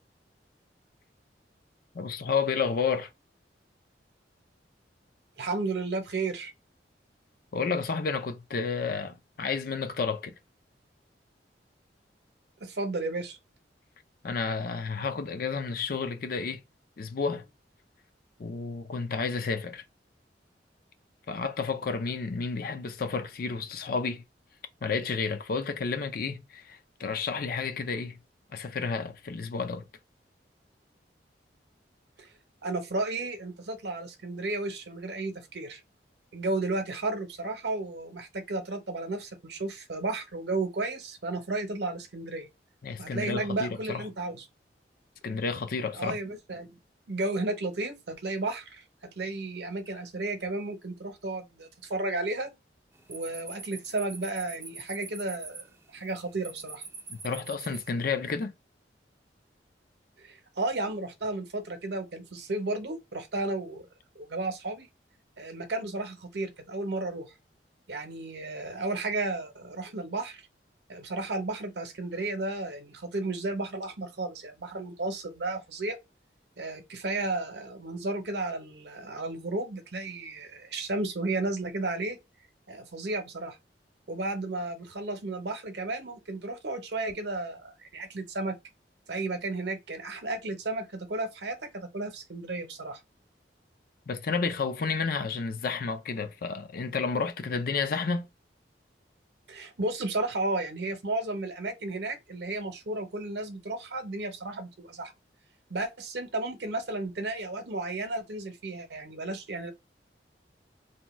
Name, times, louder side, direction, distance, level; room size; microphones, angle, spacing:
voice 1, 1.9-3.1 7.5-10.3 14.2-16.6 17.0-17.5 18.4-19.8 21.3-24.2 24.8-28.2 28.5-29.8 42.8-44.0 45.2-46.2 57.1-58.5 94.1-98.3, left 5 dB, 55° left, 0.5 m, -31 dB
voice 2, 5.4-6.5 12.6-13.4 32.2-32.3 32.6-35.8 36.3-42.5 43.0-44.4 45.9-46.8 47.1-48.8 49.2-52.5 53.1-55.7 55.9-56.8 60.2-63.9 64.1-64.9 65.4-67.3 67.9-70.4 70.9-76.0 76.6-82.2 82.7-83.6 84.1-88.5 89.1-93.0 99.5-105.1 105.7-109.7, right 2 dB, 65° right, 0.8 m, -33 dB
sound 1, 52.9-57.9, right 4 dB, 15° right, 0.4 m, -44 dB
2.8 x 2.2 x 3.0 m
head